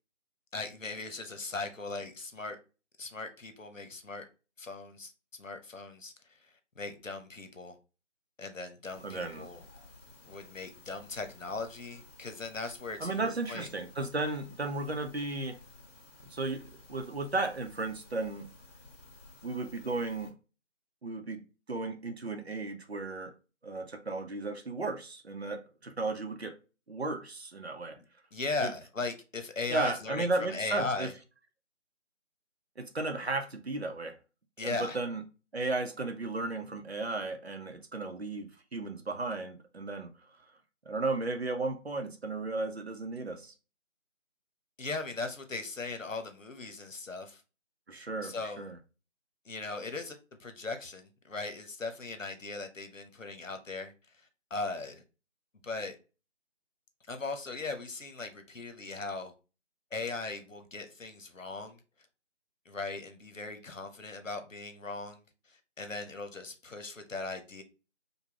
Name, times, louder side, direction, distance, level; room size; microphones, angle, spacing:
voice 1, 0.5-2.6 3.0-4.2 4.6-5.1 5.4-6.1 6.8-7.8 8.4-9.6 10.3-13.7 28.3-31.1 34.6-35.0 44.8-47.4 48.2-48.7 49.5-53.9 54.5-55.0 55.6-55.9 57.1-59.3 59.9-61.8 62.7-65.2 65.8-67.6, left 3 dB, 90° left, 0.9 m, -38 dB
sound 1, 8.8-20.3, left 2 dB, 20° left, 1.2 m, -55 dB
voice 2, 9.0-9.5 13.0-15.6 16.3-18.5 19.4-20.3 21.0-23.3 23.6-26.5 26.9-28.0 28.6-28.7 29.7-31.1 32.8-34.2 34.6-35.2 35.5-40.1 40.9-43.5 47.9-48.8, right 3 dB, 55° right, 0.7 m, -34 dB
5.2 x 2.3 x 2.8 m
figure-of-eight pair, 170°, 38 cm